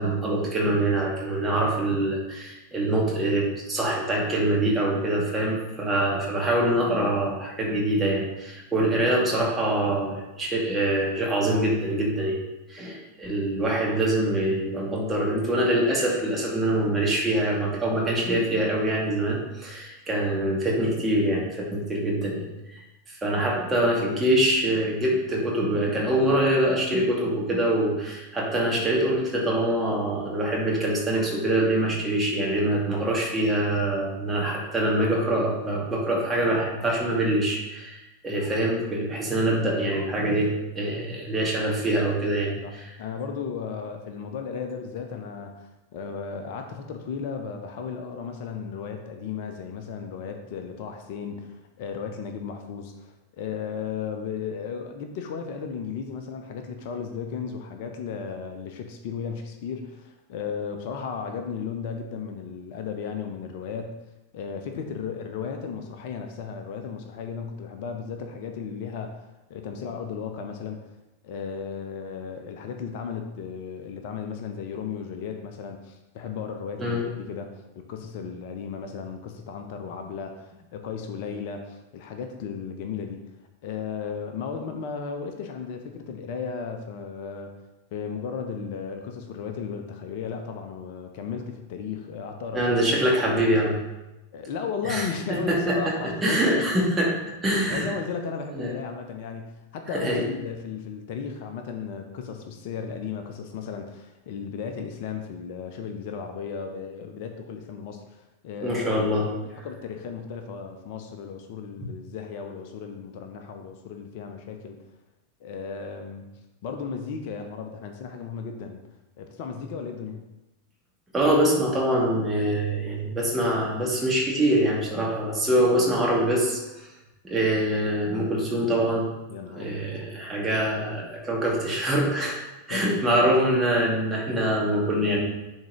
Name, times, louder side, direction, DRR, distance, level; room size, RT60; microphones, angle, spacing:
voice 1, 0.0-12.4 12.7-22.8 23.1-38.0 38.2-42.9 76.8-77.1 92.5-93.8 94.9-95.9 96.2-97.2 97.4-97.9 98.5-98.7 99.9-100.2 108.6-109.3 121.1-126.9 127.2-129.1 129.5-132.4 132.7-135.2, right 1 dB, 15° right, -3 dB, 1.9 m, -24 dB
voice 2, 42.6-63.9 64.3-70.8 71.2-83.2 83.6-87.5 87.9-92.7 94.3-96.6 97.7-109.0 109.4-114.8 115.4-116.3 116.6-118.8 119.2-120.2 129.3-129.9 132.7-133.5, left 6 dB, 50° left, 5 dB, 0.7 m, -35 dB
10.0 x 3.6 x 3.1 m, 1.0 s
figure-of-eight pair, 90°, 0 cm